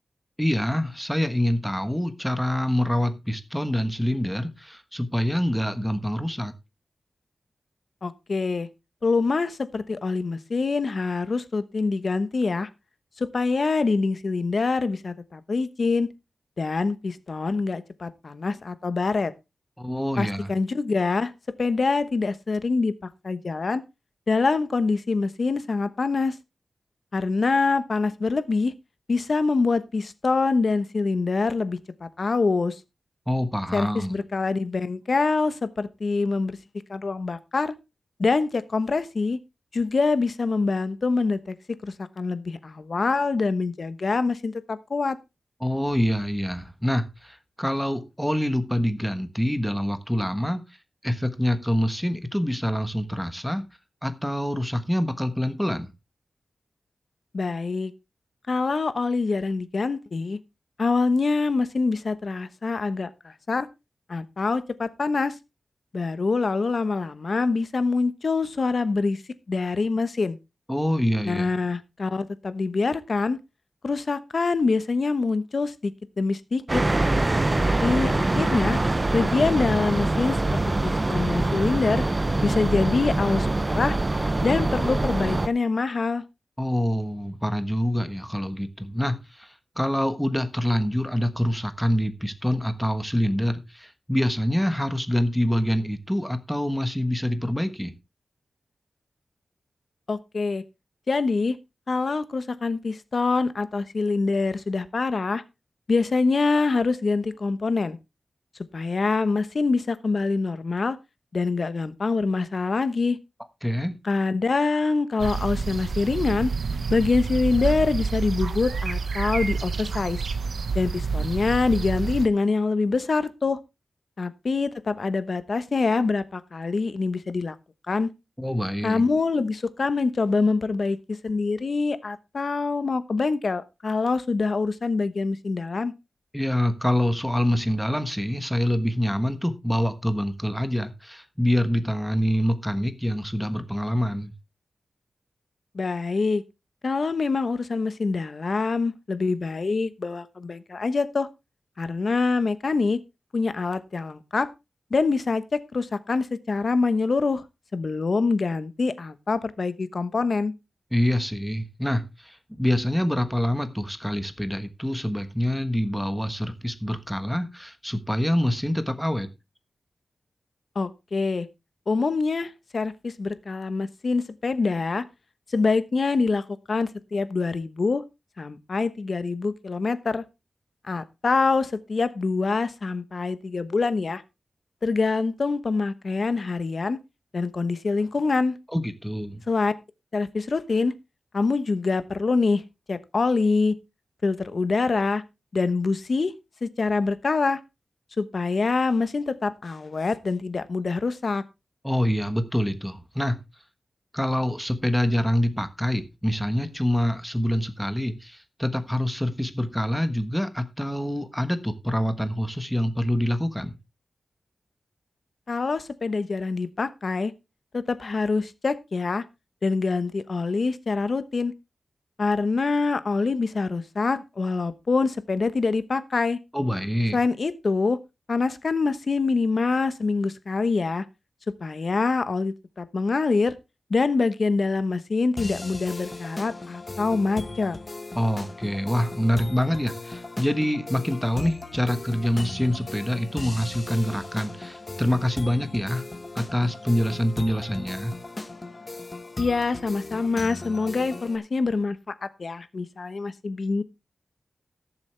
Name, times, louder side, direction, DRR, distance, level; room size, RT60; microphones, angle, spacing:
voice 1, 0.4-6.5 19.8-20.5 33.3-34.2 45.6-50.6 51.0-53.7 54.0-55.9 70.7-71.5 86.6-97.9 113.6-114.0 128.4-129.0 136.3-144.3 160.9-169.3 188.7-189.4 201.8-203.4 204.1-213.8 226.5-227.2 238.1-246.1 246.3-248.1, equal, ahead, 9 dB, 1.2 m, -26 dB
voice 2, 8.0-8.7 9.0-12.7 13.2-16.1 16.6-19.3 20.2-21.3 21.6-22.9 23.2-23.8 24.3-26.4 27.1-28.7 29.1-32.8 33.7-36.6 36.9-37.7 38.2-39.4 39.7-41.5 41.8-45.2 57.3-57.9 58.5-60.4 60.8-63.7 64.1-65.4 65.9-69.2 69.5-70.4 71.3-73.4 73.8-75.9 76.2-76.8 77.5-78.8 79.1-80.4 80.8-82.0 82.4-84.0 84.4-86.2 100.1-100.6 101.1-101.6 101.9-105.4 105.9-108.0 108.7-111.0 111.3-113.2 114.0-116.5 116.9-120.2 120.7-123.6 124.2-127.5 127.9-128.1 128.8-135.9 145.7-146.4 146.8-151.3 151.8-153.0 153.3-154.5 154.9-157.4 157.7-160.5 170.7-171.5 171.9-175.0 175.5-178.0 178.4-180.2 180.8-184.2 184.8-187.0 187.3-188.6 189.5-189.7 190.1-190.9 191.3-192.6 192.9-193.8 194.2-195.2 195.5-196.3 196.6-197.6 198.2-201.4 215.5-217.3 217.7-219.2 219.6-221.5 222.2-226.4 227.1-228.0 228.3-231.0 231.6-233.5 233.9-237.8 249.4-253.8, left 4 dB, 55° left, 13 dB, 1.0 m, -25 dB
sound 1, 76.7-85.5, right 2 dB, 25° right, 0.6 m, -24 dB
sound 2, 115.2-122.3, right 4 dB, 75° right, 1.0 m, -28 dB
sound 3, 235.4-251.4, left 2 dB, 30° left, 1.4 m, -37 dB
17.0 x 7.1 x 3.3 m, 0.25 s
wide cardioid pair, 105°, 0 cm